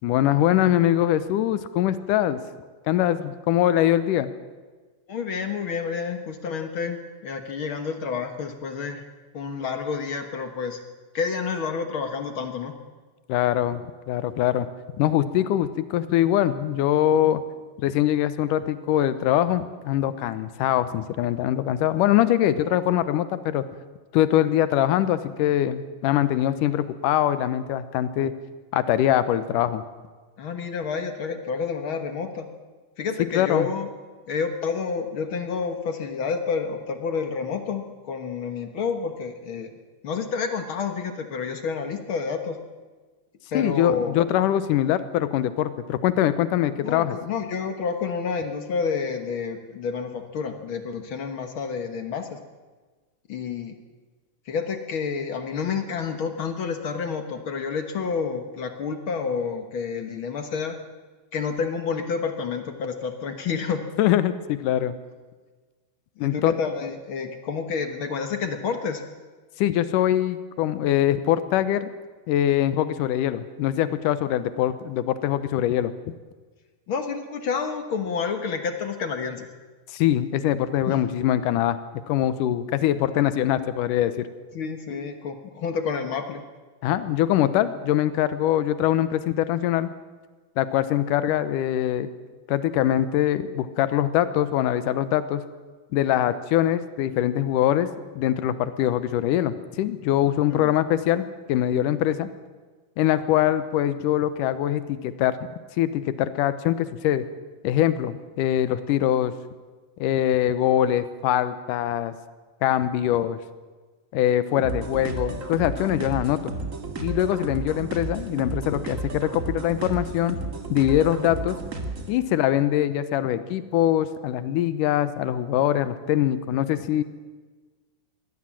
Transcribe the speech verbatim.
Buenas, buenas, mi amigo Jesús, ¿cómo estás? ¿Qué andas? ¿Cómo le ha ido el día? Muy bien, muy bien, Brian. Justamente eh, aquí llegando al trabajo después de un largo día, pero pues, ¿qué día no es largo trabajando tanto, no? Claro, claro, claro. No, justico, justico, estoy igual. Yo recién llegué hace un ratico del trabajo, ando cansado, sinceramente, ando cansado. Bueno, no llegué, yo trabajé de forma remota, pero estuve todo el día trabajando, así que me ha mantenido siempre ocupado y la mente bastante atareada por el trabajo. Ah, mira, vaya, trabaja, trabajas de manera remota. Sí, Fíjate que claro. yo he optado, yo tengo facilidades para optar por el remoto con mi empleo, porque eh, no sé si te había contado, fíjate, pero yo soy analista de datos. Sí, yo, yo Pero trabajo algo similar, pero con deporte. Pero cuéntame, cuéntame, ¿qué No, trabajas? no, yo trabajo en una industria de, de- de manufactura, de producción en masa de, de envases. Y fíjate que a mí no me encantó tanto el estar remoto, pero yo le echo la culpa o que el dilema sea que no tengo un bonito departamento para estar tranquilo. Sí, claro. ¿Y tú qué tal? Eh, eh, ¿cómo que me comentaste que en deportes? Sí, yo soy como, eh, Sport Tagger eh, en hockey sobre hielo. No sé si has escuchado sobre el depor- deporte de hockey sobre hielo. No, sí lo he escuchado como algo que le encanta a los canadienses. Sí, ese deporte se juega muchísimo en Canadá. Es como su casi deporte nacional, se podría decir. Sí, sí, co- junto con el Maple. Ajá, yo como tal, yo me encargo, yo trabajo en una empresa internacional, la cual se encarga de prácticamente buscar los datos o analizar los datos de las acciones de diferentes jugadores dentro de los partidos de hockey sobre hielo. Sí, yo uso un programa especial que me dio la empresa, en la cual pues yo lo que hago es etiquetar, sí, etiquetar cada acción que sucede. Ejemplo, eh, los tiros, eh, goles, faltas, cambios, eh, fuera de juego, todas esas acciones yo las anoto. Y luego se la envío a la empresa y la empresa lo que hace es que recopila la información, divide los datos y se la vende ya sea a los equipos, a las ligas, a los jugadores, a los técnicos. No sé si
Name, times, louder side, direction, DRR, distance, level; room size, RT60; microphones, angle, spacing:
voice 1, 0.0-2.4 2.9-4.3 13.3-13.8 14.1-14.7 15.0-17.4 17.8-23.6 24.1-28.3 28.7-29.8 33.2-33.7 43.5-47.2 64.0-64.9 66.2-66.5 69.6-71.9 72.3-75.9 79.9-81.8 82.1-84.3 86.8-89.9 90.6-92.1 92.5-95.4 95.9-97.9 98.2-102.3 103.0-105.4 105.8-107.2 107.6-109.3 110.0-112.1 112.6-113.4 114.1-116.6 117.0-120.4 120.7-121.6 122.1-127.0, left 12 dB, 80° left, 13 dB, 2.5 m, -23 dB
voice 2, 5.1-9.0 9.3-10.8 11.1-12.7 30.4-32.5 33.0-33.9 34.3-39.7 40.0-42.6 43.5-44.2 46.8-52.4 53.3-53.8 54.5-60.8 61.3-63.8 66.2-69.0 76.9-79.5 80.8-81.0 84.5-86.4 100.5-100.6, left 5 dB, 55° left, 7 dB, 1.5 m, -29 dB
sound 1, 114.6-122.2, right 3 dB, 30° right, 1.7 m, -33 dB
22.5 x 17.5 x 7.6 m, 1.3 s
omnidirectional pair, 3.8 m